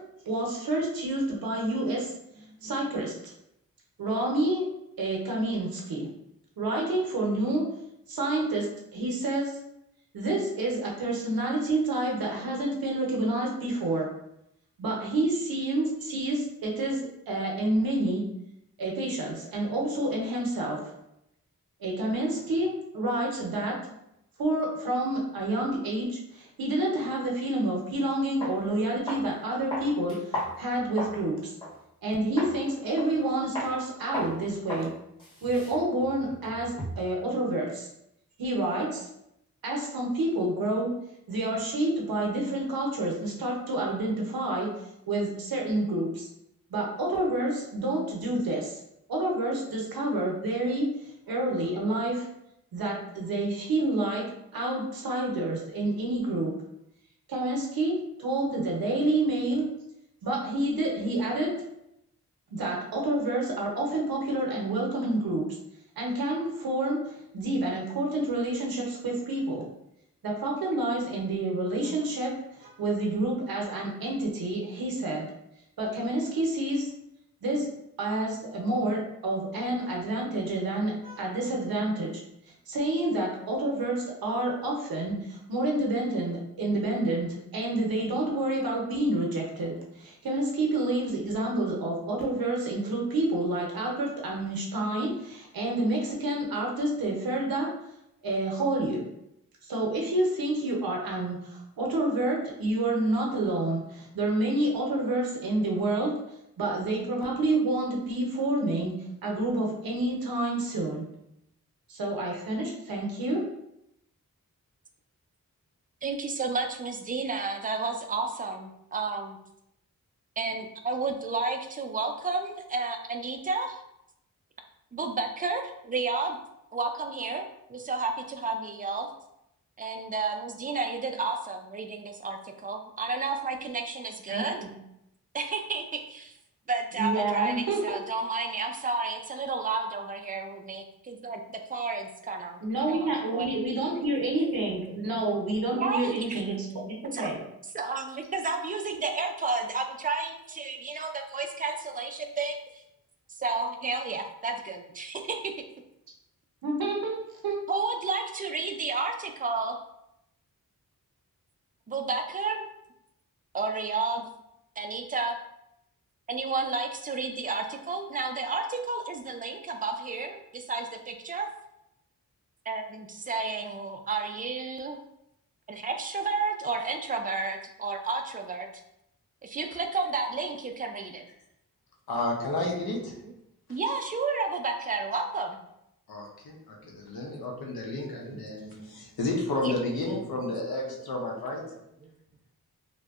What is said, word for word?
was first used by U S cyclist Rami uh, Kaminsky. Writing for New Scientist, he says, "This is a personality type that hasn't been recognized before, but he seems, sees it is uh, in many uh, patients and also in himself." Uh, Kaminsky writes that for, from a young age, he didn't have the feeling of belonging or loyalty that other people had with groups. And he thinks everyone starts out this way. We're all born as uh, introverts. He writes, "As some people grow, they are shaped by different cultures and start to identify with certain groups. But introverts don't do this. Introverts discover very early in life that they feel like outsiders in any group." Kaminsky told the Daily Mail, but he did he added that introverts are often popular and welcome in groups and can form deep and important relationships with people. The problem lies in the relationship with the group as an entity, he said. But Kaminsky sees this as more of an advantage than a disadvantage, saying that introverts are often more independent, independent and they don't worry about being rejected. Kaminsky believes examples of introverts include people like Albert Einstein and the Mexican artist Frida uh, Kahlo. So if you think you are an introvert, you are not alone. There are many introverts in the world, but they probably won't be forming a group of any time soon. So I finished. Thank you. Thank you so much, Miz Dina. That was awesome. Um, and I would like to welcome uh, Anita Boubaker, Riyadh. Welcome here. We're so happy to have you, y'all. And uh, Miz Dina, you did awesome reading this article. I don't know if my connection is good, but I'm yeah. driving, so don't mind me. I'm sorry. It's a little loud over here with me because like the car is kind of. No, we can't. We, we don't hear anything. No, we don't hear anything. It's, it's okay. So, um, because I'm using the AirPod, I'm trying to, you know, the voice cancellation thing. So hell yeah, that's good. Who would like to read the article? Boubaker or Riyadh? Anita? Anyone likes to read the article? Now the article is the link above here besides the picture and saying, are you an extrovert or introvert or outrovert? If you click on that link, you can read it. Uh, can I read it? Yeah, sure, Boubaker. Welcome. Okay, okay. Let me open the link and then. Is it from the beginning, from the extrovert, right?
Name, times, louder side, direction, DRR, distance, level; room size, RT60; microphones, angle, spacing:
voice 1, 0.3-3.1 4.0-4.6 5.0-6.1 6.6-7.6 8.1-8.7 8.9-9.5 10.1-14.1 14.8-17.0 17.3-18.2 18.8-20.8 21.8-23.7 24.4-31.5 32.0-34.9 35.4-37.9 38.4-39.1 39.6-40.9 41.3-44.7 45.1-46.3 46.7-48.8 49.1-50.9 51.3-52.3 52.7-54.2 54.5-56.5 57.3-59.6 60.2-61.5 62.5-65.4 66.0-67.0 67.3-69.6 70.2-72.3 72.6-75.3 75.8-76.9 77.4-77.7 78.0-82.1 82.7-97.7 98.2-99.0 99.7-106.1 106.6-108.9 109.2-111.1 111.9-113.4 134.3-134.7 136.9-138.0 142.6-146.7 147.2-147.4 156.6-157.6, right 2 dB, 75° right, -1 dB, 0.7 m, -28 dB
sound 1, 27.8-27.9 28.4-28.6 29.1-29.3 29.7-31.2 31.6-31.8 32.4-32.6 33.0-33.3 33.6-33.7 34.1-34.4 34.7-34.9 35.2-37.1, equal, 15° left, 1.2 m, -35 dB
voice 2, 116.0-119.4 120.4-123.8 124.9-126.4 126.7-129.1 129.8-134.6 135.3-136.3 136.7-141.4 141.7-145.2 145.5-147.3 147.7-152.8 153.4-155.5 157.7-159.8 161.9-162.7 163.5-164.2 164.8-165.4 166.3-171.5 172.7-175.0 175.7-178.7 179.4-181.3 183.7-185.6 187.5-189.1 189.6-189.7 190.3-190.4 192.0-192.1, right 4 dB, 25° right, 5 dB, 0.3 m, -32 dB
voice 3, 182.1-183.2 186.1-191.6, left 2 dB, 75° left, -1 dB, 0.7 m, -32 dB
2.6 x 2.1 x 2.3 m, 0.80 s
cardioid pair, 40°, 36 cm